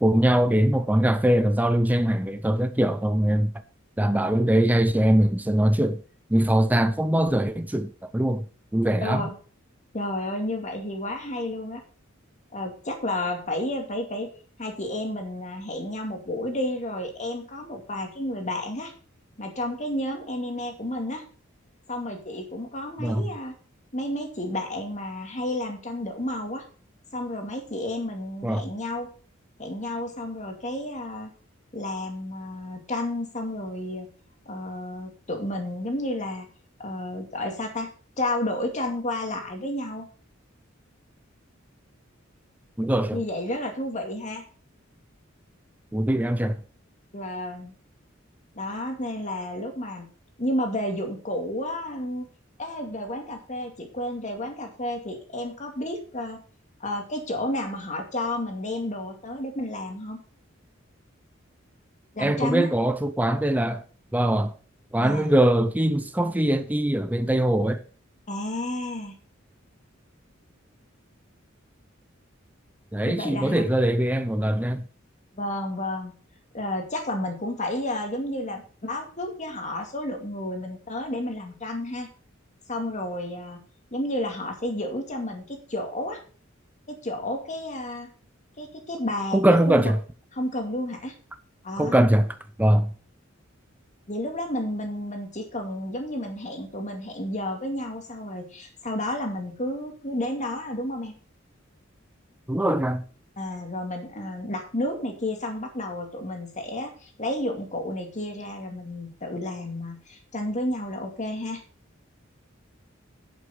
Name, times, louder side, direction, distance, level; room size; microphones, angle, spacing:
voice 1, 0.0-3.5 4.0-6.0 6.3-8.4 8.7-9.3 23.0-23.3 28.4-28.7 42.8-43.2 45.9-46.6 62.2-63.8 64.1-64.5 64.9-67.8 72.9-74.9 89.3-90.0 91.8-92.3 92.6-92.9 102.5-103.0, right 1 dB, 10° right, 0.6 m, -22 dB
voice 2, 9.0-9.3 9.9-11.8 12.5-14.3 14.6-18.9 19.4-21.2 21.9-23.5 23.9-26.7 27.1-29.1 29.6-31.3 31.7-34.1 34.5-36.5 36.8-37.9 38.2-40.1 43.1-44.5 47.1-47.7 48.5-50.1 50.4-52.3 52.6-56.4 56.8-60.2 62.1-62.7 65.0-65.3 68.3-69.2 73.0-73.7 75.3-76.1 76.5-82.1 82.7-83.6 83.9-86.2 86.9-88.1 88.6-89.9 90.4-91.1 91.6-92.0 94.1-101.2 103.4-111.6, left 1 dB, 40° left, 2.3 m, -31 dB
8.2 x 7.9 x 5.4 m
head